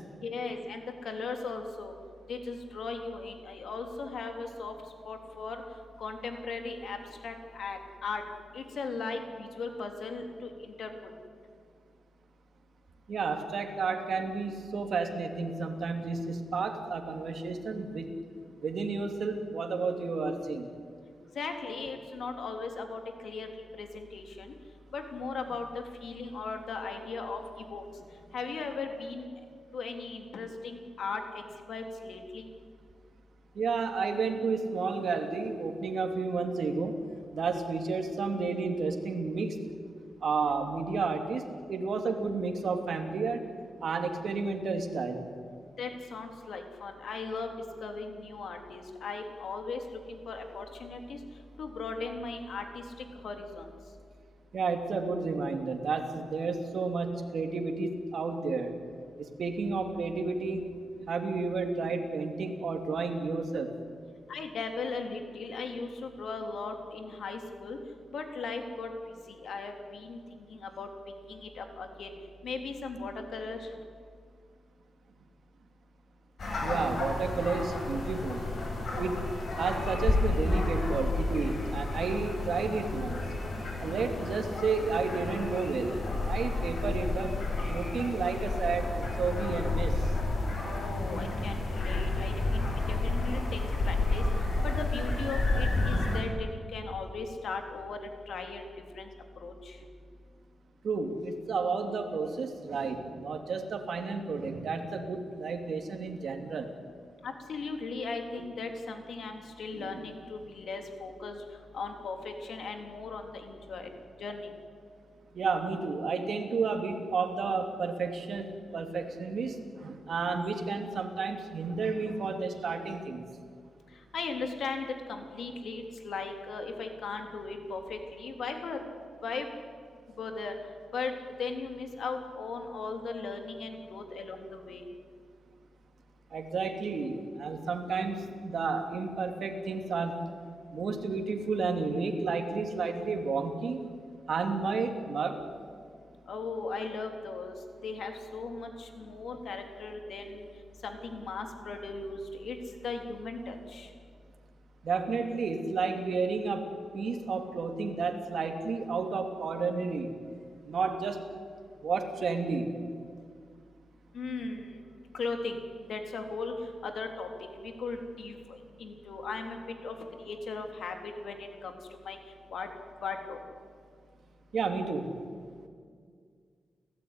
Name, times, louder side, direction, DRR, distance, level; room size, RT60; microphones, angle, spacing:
voice 1, 0.2-1.9 2.3-4.7 5.0-5.6 6.0-7.0 7.2-8.2 8.5-10.9 21.3-23.5 23.8-24.5 24.9-27.8 28.3-29.3 29.7-31.4 31.7-32.5 45.8-47.5 47.8-49.8 50.1-51.2 51.6-52.8 53.2-53.7 64.3-67.8 68.1-68.9 69.3-70.9 71.3-72.1 72.4-73.7 90.6-94.2 94.6-98.0 98.3-98.6 98.9-99.1 99.4-99.8 107.2-111.4 111.7-113.9 114.2-114.5 124.1-128.8 129.2-129.5 130.2-130.5 130.9-131.1 131.4-134.8 146.3-147.5 147.8-150.5 150.8-152.6 152.8-153.9 164.1-164.8 165.1-165.6 165.9-166.5 166.8-167.3 167.6-169.6 169.8-171.8 172.0-172.2 172.5-172.7 173.0-173.4, left 4 dB, 75° left, 4 dB, 3.4 m, -38 dB
voice 2, 13.1-18.1 18.6-20.7 33.5-37.0 37.3-39.7 40.2-43.4 43.8-45.2 54.5-58.7 59.2-60.7 61.1-63.8 76.6-78.5 79.0-79.3 79.6-83.2 83.8-87.3 87.6-90.1 100.8-106.7 109.7-110.0 115.3-123.2 136.3-140.3 140.7-143.9 144.3-145.4 154.8-160.2 160.6-161.2 161.8-162.8 174.5-175.1, right 4 dB, 65° right, 4 dB, 2.8 m, -32 dB
sound 1, 76.4-96.2, left 2 dB, 55° left, 7.2 m, -31 dB
29.5 x 16.5 x 9.8 m, 2.1 s
wide cardioid pair, 135°, 0 cm